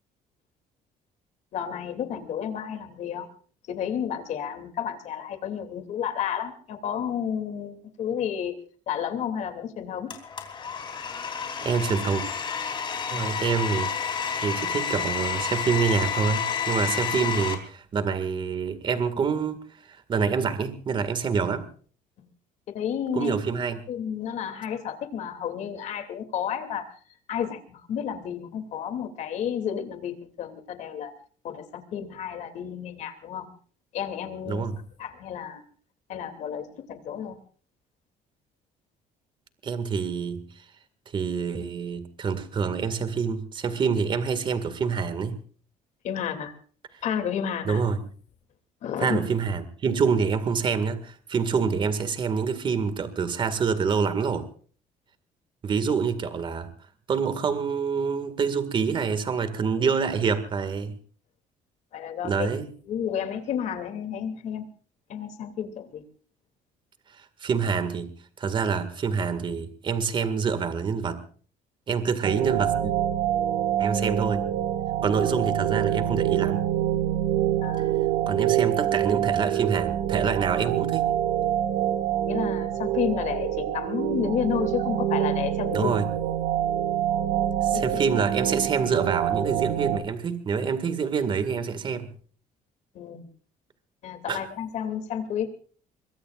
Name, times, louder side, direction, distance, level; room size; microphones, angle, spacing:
voice 1, 1.5-3.3 3.7-8.6 8.9-10.1 22.7-23.3 23.9-31.1 31.4-33.5 33.9-34.7 35.0-35.6 36.1-37.4 46.0-46.5 47.0-47.8 48.8-49.2 61.9-62.5 62.9-64.7 65.1-66.0 77.6-77.9 82.2-85.9 87.7-87.8 92.9-93.3 94.0-95.5, left 8 dB, 55° left, 2.8 m, -31 dB
Domestic sounds home sounds, 10.1-17.5, left 7 dB, 35° left, 3.4 m, -30 dB
voice 2, 11.6-12.3 13.1-19.6 19.9-21.7 23.1-23.9 34.5-34.8 39.6-40.6 41.1-45.4 47.7-48.0 49.0-54.5 55.6-56.7 57.1-61.0 62.2-62.7 67.2-68.1 68.4-71.2 71.9-73.0 73.8-74.4 75.0-76.6 77.8-77.9 78.3-81.1 85.7-86.1 87.6-92.1 94.3-94.4, right 5 dB, 35° right, 2.0 m, -26 dB
sound 1, 72.2-90.0, right 11 dB, 90° right, 1.8 m, -26 dB
25.0 x 23.0 x 2.5 m
cardioid pair, 150°, 14 cm